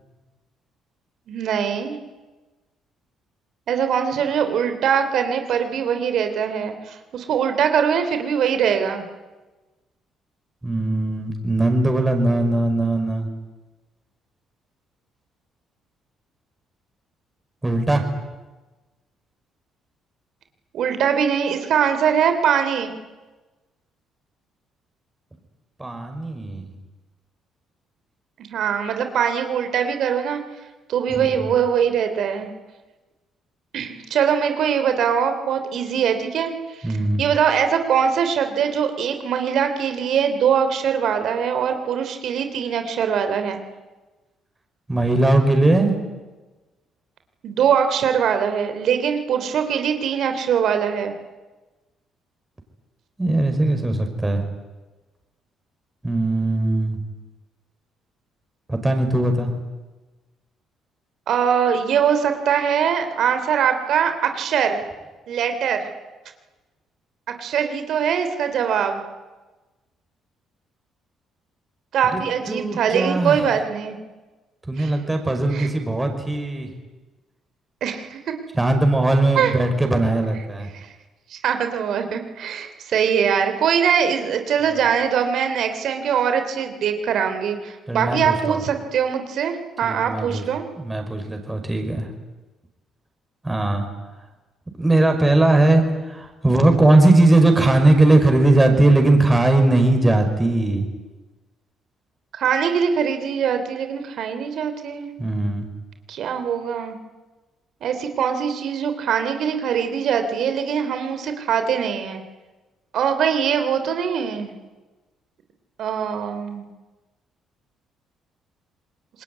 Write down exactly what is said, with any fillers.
नहीं, ऐसा कौन सा शब्द है जो उल्टा करने पर भी वही रहता है? उसको उल्टा करोगे फिर भी वही रहेगा। हम्म, नंद बोला ना ना ना ना। उल्टा। उल्टा भी नहीं, इसका आंसर है पानी। पानी। हाँ मतलब पानी को उल्टा भी करो ना तो भी वही हम्म, वो वही रहता है। चलो मेरे को ये बताओ, बहुत इजी है ठीक है। हम्म। ये बताओ ऐसा कौन सा शब्द है जो एक महिला के लिए दो अक्षर वाला है और पुरुष के लिए तीन अक्षर वाला है? महिलाओं के लिए। दो अक्षर वाला है लेकिन पुरुषों के लिए तीन अक्षरों वाला है। यार ऐसे कैसे हो सकता है? हम्म, पता नहीं, तू बता। आ, ये हो सकता है आंसर आपका अक्षर, लेटर। अक्षर ही तो है इसका जवाब। अरे काफी तू अजीब था क्या, लेकिन कोई बात नहीं। तूने लगता है पजल किसी बहुत ही शांत माहौल में बैठ के बनाया लगता है। शांत हुआ है। सही है यार, कोई ना इस, चलो जाने दो, अब मैं नेक्स्ट टाइम के और अच्छे देख कर आऊंगी। चल मैं बाकी आप पूछता पूछ हूँ। सकते हो मुझसे। हाँ ठीक है, आप मैं पूछ पूछ लो। मैं पूछ लेता हूँ, ठीक है। हाँ, मेरा पहला है। वह कौन सी चीज़ है जो खाने के लिए खरीदी जाती है लेकिन खाई नहीं जाती? खाने के लिए खरीदी जाती लेकिन खाई नहीं जाती? हम्म। क्या होगा? ऐसी कौन सी चीज जो खाने के लिए खरीदी जाती है लेकिन हम उसे खाते नहीं है? और भाई ये वो तो नहीं है। अ,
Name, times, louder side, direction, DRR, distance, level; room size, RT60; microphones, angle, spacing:
voice 1, 1.3-2.0 3.7-9.0 20.7-22.9 28.5-30.4 30.9-32.5 33.7-43.6 47.4-51.1 61.3-64.8 65.3-65.8 67.4-69.0 71.9-74.0 74.8-74.9 75.5-75.7 77.8-78.2 79.3-79.5 80.7-80.9 81.3-90.6 102.3-105.1 106.1-107.0 107.8-112.2 112.9-114.5 115.8-116.6, right 7 dB, 70° right, 7 dB, 3.3 m, -22 dB
voice 2, 10.6-13.3 17.6-18.0 25.8-26.7 31.2-31.3 36.8-37.2 44.9-45.9 53.2-54.4 56.0-57.0 58.7-59.5 72.1-72.2 72.5-73.4 74.7-76.7 78.5-80.7 87.9-88.6 89.8-90.4 90.8-92.1 93.4-93.9 94.7-100.9 105.2-105.7, right 2 dB, 15° right, 5 dB, 5.5 m, -19 dB
27.5 x 20.5 x 9.5 m, 1.2 s
supercardioid pair, 65°, 0 cm